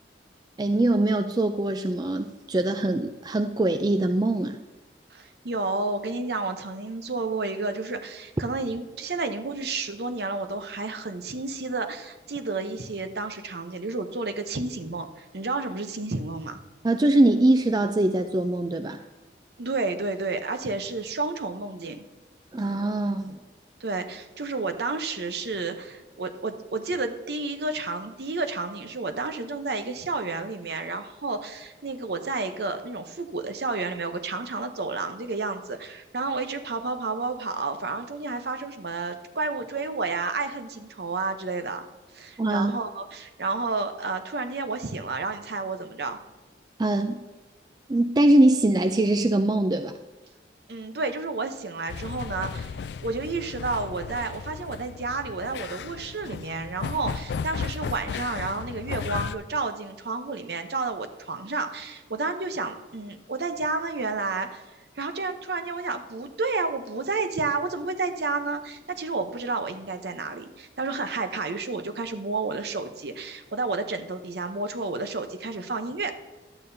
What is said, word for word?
哎，你有没有做过什么觉得很很诡异的梦啊？有，我跟你讲，我曾经做过一个，就是可能已经现在已经过去十多年了，我都还很清晰的记得一些当时场景，就是我做了一个清醒梦。你知道什么是清醒梦吗？啊，就是你意识到自己在做梦，对吧？对对对，而且是双重梦境。啊，对，就是我当时是，我我我记得第一个场第一个场景是我当时正在一个校园里面，然后那个我在一个那种复古的校园里面，有个长长的走廊这个样子，然后我一直跑跑跑跑跑，反正中间还发生什么怪物追我呀、爱恨情仇啊之类的，然哇，后然后呃突然间我醒了，然后你猜我怎么着？嗯，嗯但是你醒来其实是个梦，对吧？嗯，对，就是我醒来之后呢，我就意识到我在，我发现我在家里，我在我的卧室里面，然后当时是晚上，然后那个月光就照进窗户里面，照到我床上，我当时就想，嗯，我在家吗？原来，然后这样突然间我想，不对啊，我不在家，我怎么会在家呢？但其实我不知道我应该在哪里，当时很害怕，于是我就开始摸我的手机，我在我的枕头底下摸出了我的手机，开始放音乐。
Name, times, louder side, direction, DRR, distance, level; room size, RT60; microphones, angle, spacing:
voice 1, 0.6-4.6 16.8-19.0 22.5-23.4 42.4-42.7 46.8-47.2 47.9-49.9, right 1 dB, 20° right, 7 dB, 0.3 m, -22 dB
voice 2, 5.1-16.6 19.6-22.0 23.8-41.8 42.1-46.2 50.7-52.8 53.0-64.6 65.0-76.1, right 3 dB, 65° right, 7 dB, 0.8 m, -31 dB
sound 1, 51.9-59.4, left 5 dB, 70° left, 0.3 m, -35 dB
12.0 x 8.7 x 2.7 m, 1.2 s
head